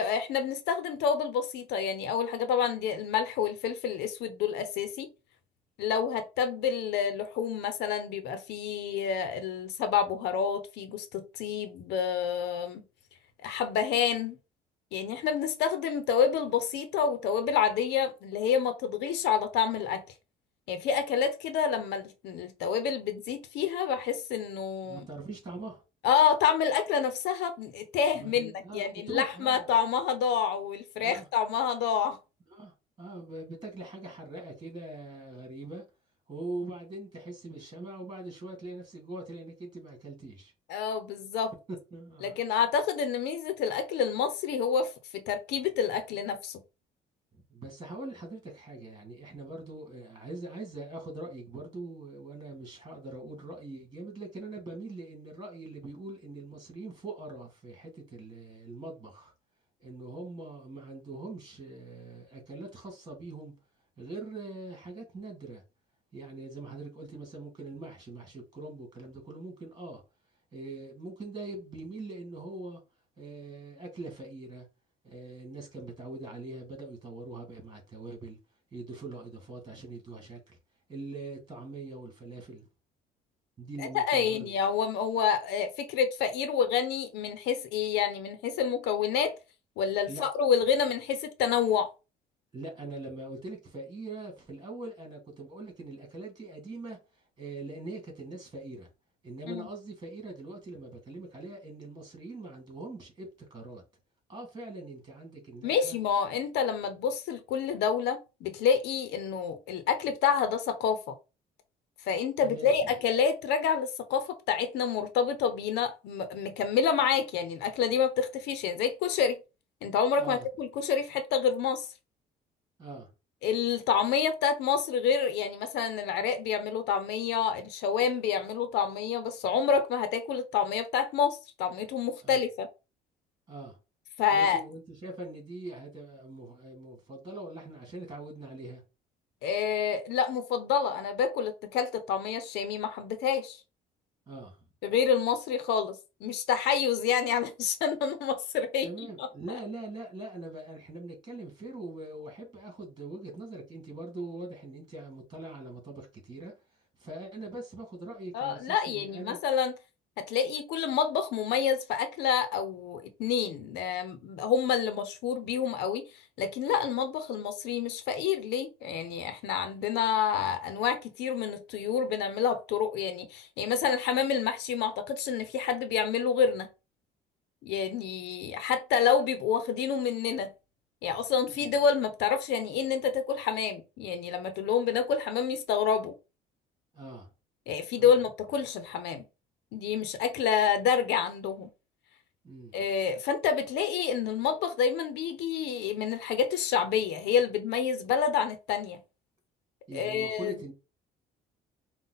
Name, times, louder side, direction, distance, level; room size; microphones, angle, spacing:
voice 1, 0.0-5.1 5.8-12.8 13.4-14.4 14.9-20.0 20.7-25.0 26.0-32.2 40.7-41.5 42.2-46.6 83.8-89.3 89.8-91.9 99.5-99.7 105.6-111.2 112.1-119.4 119.8-121.9 123.4-132.7 134.2-134.6 139.4-143.6 144.8-148.9 149.5-149.6 158.3-159.7 160.2-166.1 166.4-176.7 177.6-180.5 181.0-186.1 187.7-189.2 189.7-191.7 192.7-199.0 199.9-200.6, left 7 dB, 85° left, 0.8 m, -28 dB
voice 2, 24.8-25.8 28.1-29.7 31.0-31.3 32.5-35.8 36.3-40.5 41.9-42.4 47.3-59.3 59.8-63.5 64.0-65.6 66.1-70.0 70.5-72.8 73.2-74.7 75.0-78.4 78.7-80.6 80.9-82.6 83.6-84.6 90.1-90.3 92.5-97.0 97.4-98.9 99.2-103.8 104.3-106.0 112.4-112.9 120.2-120.5 122.8-123.1 132.2-132.4 133.5-133.8 134.3-138.8 144.3-144.6 148.8-156.5 157.0-159.4 181.5-181.7 186.9-187.3 188.0-188.1 192.4-192.7 199.9-200.7, right 2 dB, 25° right, 2.5 m, -42 dB
5.5 x 2.4 x 4.0 m
cardioid pair, 110°, 17 cm